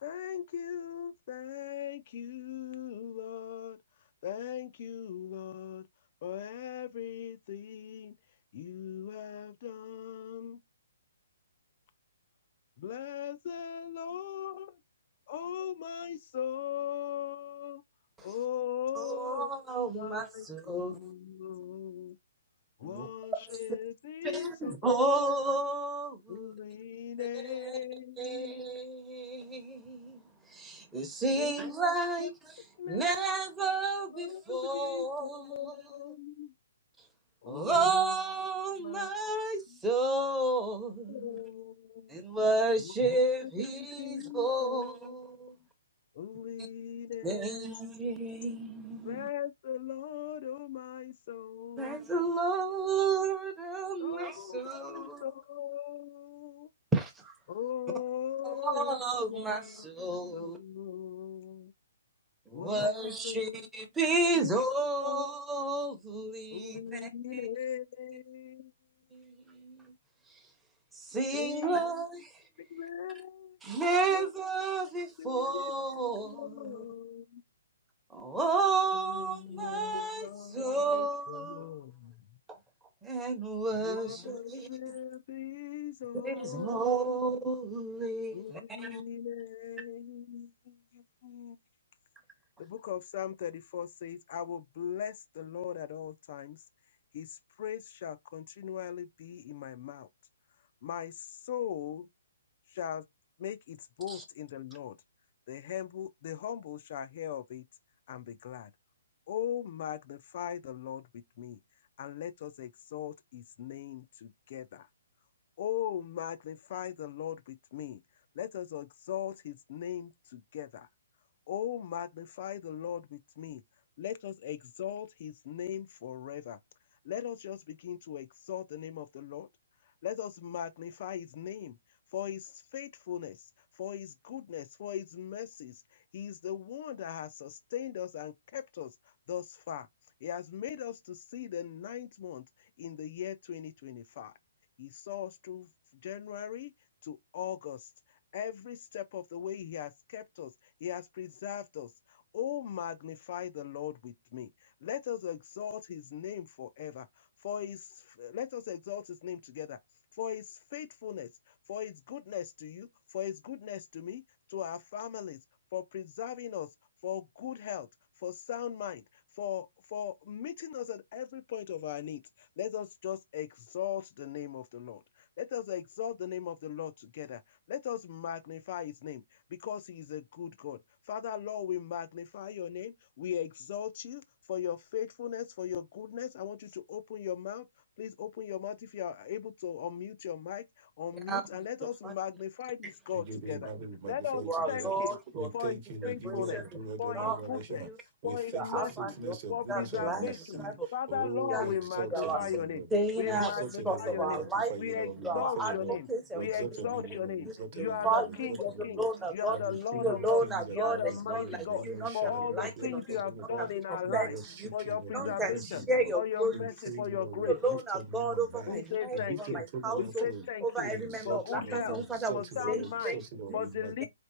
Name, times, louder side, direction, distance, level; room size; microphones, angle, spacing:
voice 1, 0.0-3.8 4.2-5.9 6.2-8.1 8.5-10.6 12.8-14.7 15.3-17.8 18.2-19.5 19.9-22.2 22.8-25.3 26.3-28.6 31.4-31.7 32.2-32.3 32.8-33.3 34.1-36.5 37.4-38.2 38.8-39.1 41.1-42.2 42.8-43.2 43.4-45.1 46.2-47.7 49.0-52.0 54.0-56.7 57.5-59.0 59.3-61.7 62.5-63.7 64.3-64.5 65.0-65.3 66.5-68.7 71.3-71.8 72.7-73.6 74.1-74.3 75.2-77.4 78.9-82.2 83.8-87.2 88.3-91.6 92.6-96.6 97.1-100.1 100.8-102.1 102.7-103.0 103.4-105.0 105.5-107.6 108.1-108.7 109.3-111.6 112.0-114.9 115.6-118.0 118.4-120.9 121.5-123.6 124.0-126.6 127.1-129.5 130.0-131.8 132.1-133.4 133.8-135.7 136.1-138.9 139.3-139.9 140.2-142.4 142.8-144.3 144.8-145.7 146.0-146.7 147.0-147.9 148.3-150.5 150.8-151.9 152.3-154.5 154.8-157.1 157.4-159.8 160.2-161.3 161.7-164.2 164.5-165.4 165.7-166.7 167.0-167.9 168.2-169.0 169.4-172.2 172.6-175.0 175.4-177.4 177.7-179.2 179.6-180.8 181.1-184.2 184.5-187.7 188.0-193.7 194.0-195.2 195.5-195.8 196.0-196.6 197.0-197.8 198.2-199.1 199.5-200.6 200.9-202.8 203.2-204.4 204.8-206.1 206.4-207.5 207.7-209.0 209.3-210.4 210.7-211.9 212.1-214.3 214.7-215.9 216.1-217.6 218.7-219.6 220.0-220.9 221.3-222.0 222.3-223.2 223.5-224.1, left 10 dB, 40° left, 0.3 m, -38 dB
voice 2, 18.9-21.0 22.8-23.6 24.2-26.5 27.2-27.8 28.2-30.2 30.5-35.8 37.5-41.4 42.1-45.5 47.2-49.3 51.8-55.2 56.9-57.3 58.4-60.6 62.5-67.5 69.1-69.8 70.9-72.3 73.6-76.8 78.1-81.7 82.5-82.6 83.0-84.7 86.2-89.0 104.1-104.2 191.3-191.4 192.0-192.1 194.4-195.5 196.2-196.6 197.1-197.4 197.9-198.0 198.5-199.3 199.7-200.3 200.6-200.7 201.5-201.6 202.1-202.4 202.9-203.5 203.8-204.7 205.2-205.7 206.1-206.5 207.5-208.5 209.0-209.6 210.0-211.6 211.8-212.2 212.5-213.0 213.9-214.3 214.6-214.7 215.1-215.5 215.9-216.6 217.4-219.2 219.5-220.3 220.6-222.3 222.7-223.1, right 2 dB, 5° right, 0.8 m, -32 dB
voice 3, 193.1-194.9 195.3-197.9 198.2-202.9 203.2-206.0 206.3-209.1 209.5-213.7 214.0-216.1 216.5-218.8 219.1-220.5 220.8-224.1, right 4 dB, 35° right, 1.1 m, -41 dB
4.1 x 3.3 x 2.8 m
hypercardioid pair, 165°, 0 cm